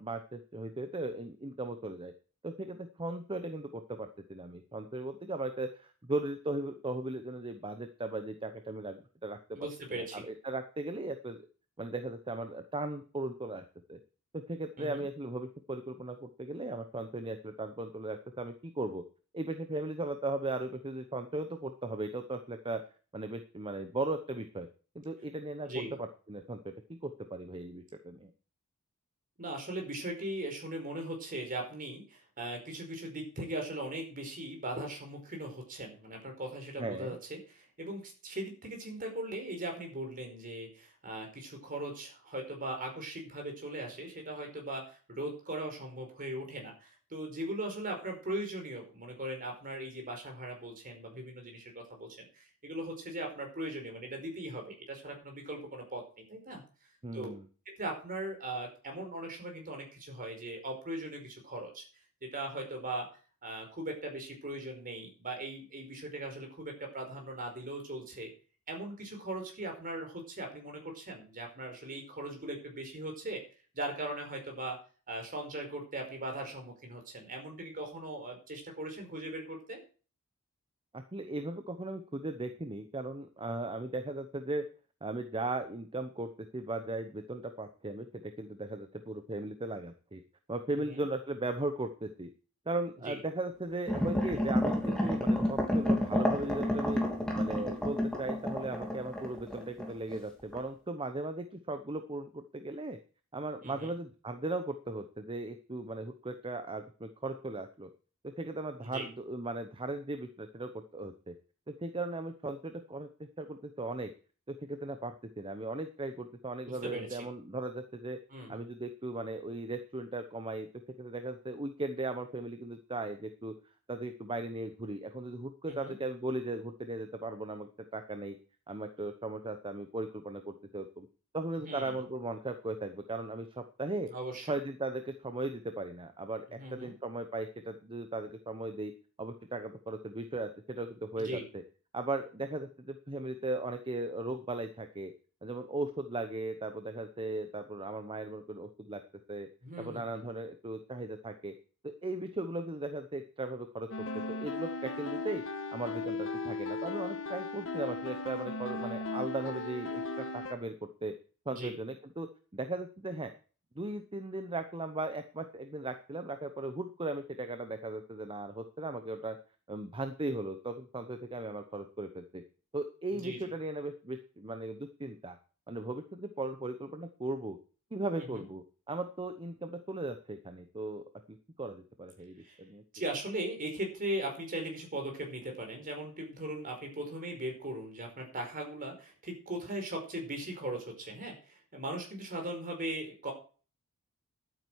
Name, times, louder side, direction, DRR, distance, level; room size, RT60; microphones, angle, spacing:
voice 1, 0.0-2.1 2.4-9.6 9.9-11.5 11.8-13.6 13.9-14.0 14.3-19.0 19.3-22.8 23.1-24.7 24.9-25.7 26.0-28.3 36.8-37.2 57.0-57.4 80.9-84.7 85.0-90.2 90.5-92.3 92.7-97.0 97.3-103.0 103.3-107.9 108.2-111.3 111.7-114.1 114.5-118.2 118.5-120.7 121.0-123.6 123.9-128.4 128.7-131.1 131.3-134.1 134.5-138.9 139.2-141.6 141.9-145.1 145.4-149.0 149.3-149.5 149.8-151.5 151.8-153.9 154.3-155.4 155.7-161.1 161.5-163.3 163.8-169.4 169.7-172.4 172.7-175.4 175.7-177.6 177.9-181.0 181.3-182.8, right 2 dB, 25° right, 8 dB, 0.9 m, -37 dB
voice 2, 9.5-10.2 14.8-15.0 25.6-25.9 29.4-56.0 56.3-56.6 57.1-57.3 57.6-61.8 62.2-63.1 63.4-68.3 68.7-73.4 73.7-74.8 75.1-79.8 90.8-91.0 93.0-93.2 103.6-103.9 108.8-109.1 116.7-117.3 118.3-118.6 125.7-126.0 131.6-131.9 134.1-134.5 136.5-136.9 141.2-141.4 149.6-150.2 161.5-161.8 173.1-173.5 178.3-178.4 182.4-182.6 182.9-193.3, right 1 dB, 40° right, 3 dB, 4.9 m, -39 dB
sound 1, 93.9-100.2 100.5-100.6, left 1 dB, 5° left, 3.2 m, -30 dB
sound 2, 153.9-160.5, left 3 dB, 60° left, 1.6 m, -37 dB
11.5 x 9.1 x 6.4 m, 0.38 s
head